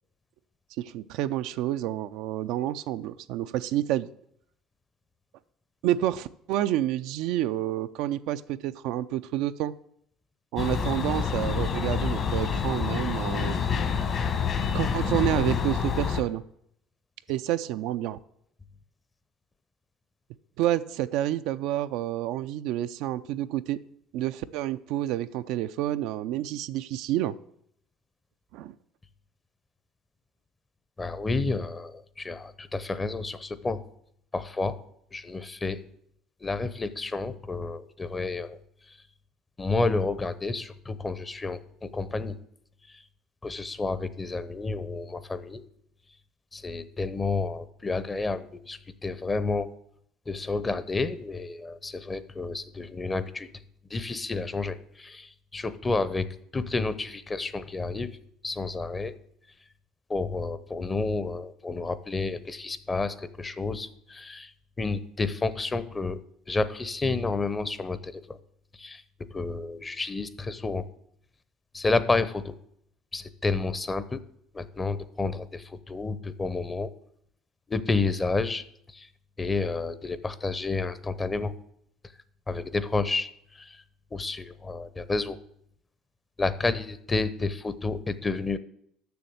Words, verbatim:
C'est une très bonne chose en- dans l'ensemble. Ça nous facilite la vie. Mais parfois, je me dis euh, qu'on y passe peut-être un peu trop de temps. On a tendance à regarder notre écran même euh, quand on est avec d'autres personnes. Et ça, c'est moins bien. Toi, ça t'arrive d'avoir euh, envie de laisser un peu de côté, de faire une pause avec ton téléphone, euh, même si c'est difficile. Ben oui, euh, tu as tout à fait raison sur ce point. Parfois, je me fais la réflexion que je devrais euh, moins le regarder, surtout quand je suis en, en compagnie, que ce soit avec des amis ou ma famille. C'est tellement euh, plus agréable de discuter vraiment, de se regarder, mais euh, c'est vrai que c'est devenu une habitude difficile à changer, surtout avec toutes les notifications qui arrivent sans arrêt pour, euh, pour nous, euh, pour nous rappeler qu'est-ce qui se passe, quelque chose. Une des fonctions que j'apprécie énormément sur mon téléphone et que j'utilise très souvent, c'est l'appareil photo. C'est tellement simple maintenant de prendre des photos de bons moments, de paysages et euh, de les partager instantanément avec des proches ou sur euh, les réseaux. La qualité des photos est devenue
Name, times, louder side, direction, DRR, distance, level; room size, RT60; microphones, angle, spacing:
voice 1, 0.8-4.1 5.8-9.7 10.5-13.6 14.7-16.4 17.3-18.2 20.6-23.8 24.1-27.3 28.5-28.7, right 13 dB, 75° right, 11 dB, 0.4 m, -29 dB
sound 1, 10.6-16.2, left 6 dB, 50° left, 1.5 m, -27 dB
voice 2, 31.0-33.8 34.3-34.8 35.1-35.8 36.4-38.6 39.6-42.3 43.4-45.6 46.5-49.7 50.3-53.5 53.9-56.3 56.5-58.1 58.4-59.1 60.1-64.5 64.8-66.2 66.5-68.4 68.8-69.0 69.3-70.8 71.7-72.5 73.1-74.2 74.5-76.9 77.7-78.6 78.9-79.1 79.4-81.5 82.5-83.3 83.6-83.8 84.1-85.4 86.4-88.6, left 3 dB, 20° left, 14 dB, 0.7 m, -30 dB
7.0 x 6.5 x 7.8 m, 0.70 s
supercardioid pair, 90°, 0 cm